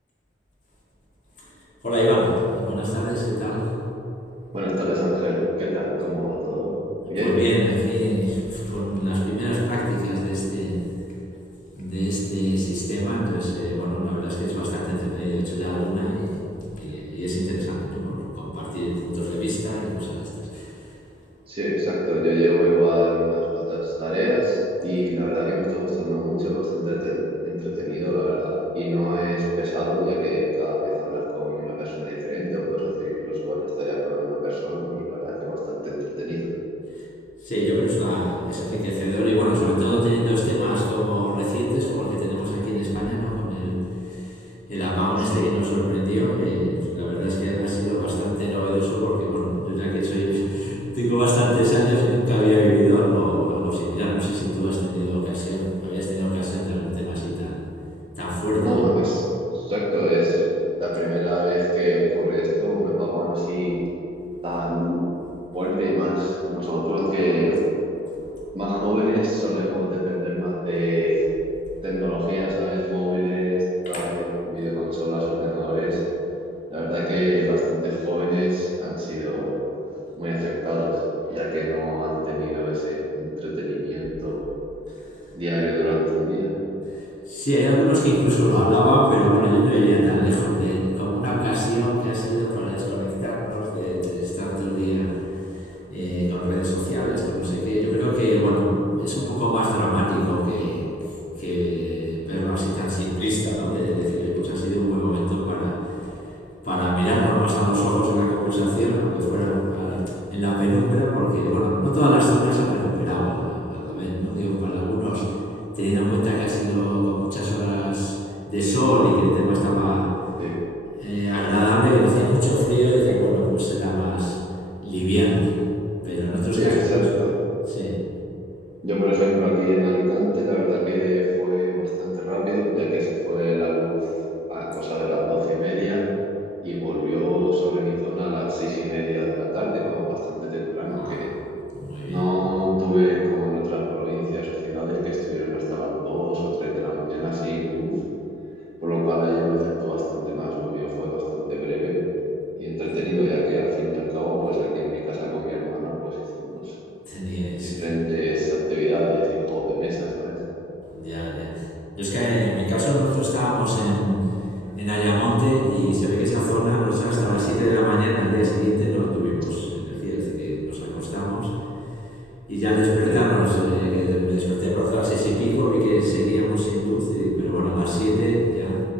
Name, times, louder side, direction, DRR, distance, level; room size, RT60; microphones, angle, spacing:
voice 1, 1.8-3.7 7.2-10.9 11.7-20.7 37.0-37.1 37.4-43.8 44.1-44.4 44.7-57.6 58.2-58.9 73.9-74.0 86.9-106.1 106.6-115.4 115.8-118.2 118.5-120.1 121.0-124.4 124.8-125.5 126.0-127.0 127.7-127.9 140.9-141.2 141.7-142.2 157.1-157.7 160.9-161.7 162.0-164.5 164.8-171.5 172.5-178.8, equal, 45° left, -6 dB, 2.3 m, -23 dB
voice 2, 4.5-6.7 7.1-7.3 21.5-36.5 45.3-45.5 58.6-59.2 59.5-60.5 60.8-63.8 64.4-65.1 65.5-67.6 68.5-71.2 71.8-76.0 76.7-79.5 80.2-84.4 85.3-86.5 120.4-120.5 126.5-127.3 128.8-134.1 134.5-136.0 136.6-141.3 142.1-147.9 148.8-152.0 152.6-156.7 157.6-160.4 173.0-173.2, equal, 30° right, -5 dB, 1.9 m, -24 dB
8.4 x 7.8 x 4.7 m, 2.9 s
head